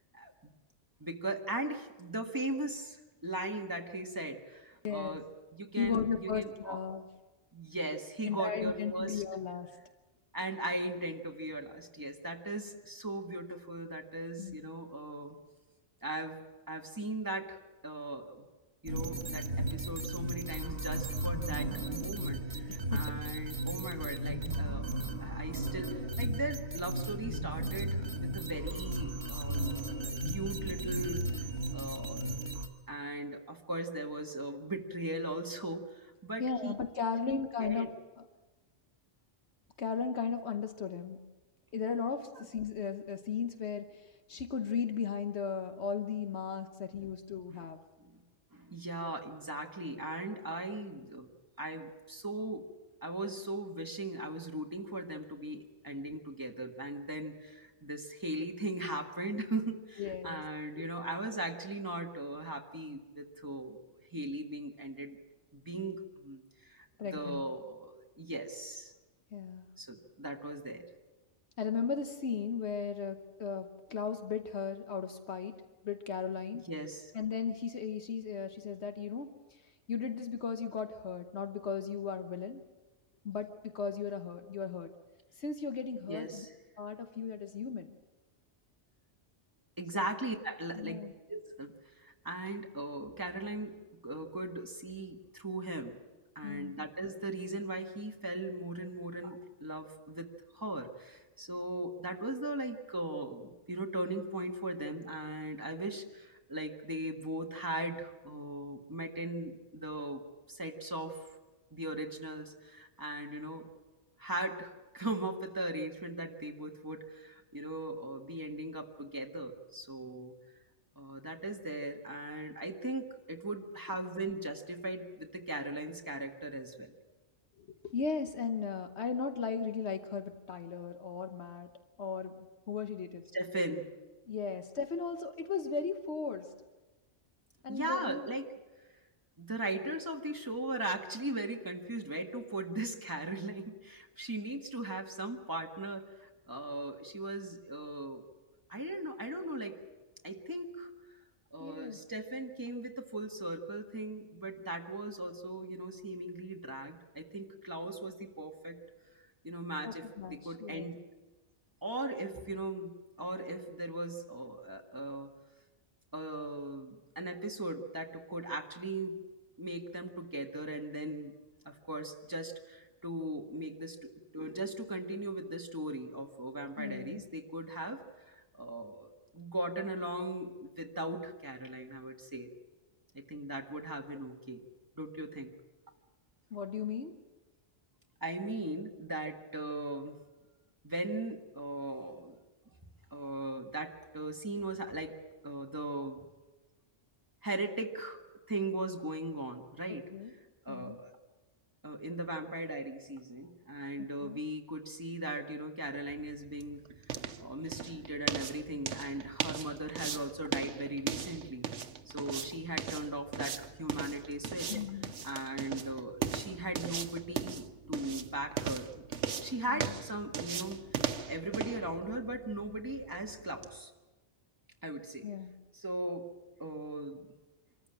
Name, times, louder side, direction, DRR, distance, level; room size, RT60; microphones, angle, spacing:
voice 1, 0.1-0.5 1.0-5.2 5.5-6.8 7.5-9.2 10.3-15.3 16.0-18.4 18.8-29.9 30.3-31.4 31.7-32.4 32.9-36.7 37.3-37.9 47.5-47.7 48.0-48.2 48.5-51.3 51.6-52.7 53.0-63.8 64.1-65.2 65.5-68.9 69.8-70.8 76.7-77.1 86.1-86.5 89.8-96.0 96.3-100.3 100.5-110.2 110.5-111.3 111.7-113.7 114.2-120.3 120.9-126.9 133.3-133.9 137.7-138.5 139.4-148.2 148.7-149.8 150.2-150.9 151.5-158.8 159.4-161.0 161.8-165.3 166.1-169.2 169.6-171.3 171.6-182.5 183.1-184.7 185.0-185.5 188.2-190.2 190.8-192.4 193.1-196.3 197.4-198.2 198.5-200.1 200.6-201.1 201.8-206.8 207.4-211.7 212.0-214.8 215.2-219.0 219.4-221.0 221.3-223.9 224.8-225.3 225.7-226.3 226.6-227.3, right 1 dB, 20° right, 2 dB, 1.8 m, -38 dB
voice 2, 4.8-5.2 5.8-7.1 8.2-9.8 14.4-14.6 22.7-23.2 36.4-38.3 39.8-41.3 41.7-47.8 56.1-56.2 60.0-60.4 60.7-60.9 67.0-67.4 69.3-69.7 71.6-75.5 75.8-76.6 77.1-79.6 79.9-82.6 83.2-84.9 85.3-86.4 86.8-87.9 89.9-90.1 90.7-91.1 96.4-96.7 127.6-131.7 132.0-133.2 134.3-136.5 137.6-138.3 151.6-152.0 159.8-160.9 176.8-177.2 186.5-187.2 199.9-200.3 200.7-201.0 204.0-204.4 214.7-215.2 219.7-220.0 225.2-225.6, left 6 dB, 75° left, 7 dB, 1.3 m, -36 dB
sound 1, 18.9-32.7, right 1 dB, 65° right, 2.1 m, -35 dB
sound 2, 205.9-223.8, right 7 dB, 90° right, 1.2 m, -39 dB
26.0 x 14.0 x 8.8 m, 1.2 s
omnidirectional pair, 1.1 m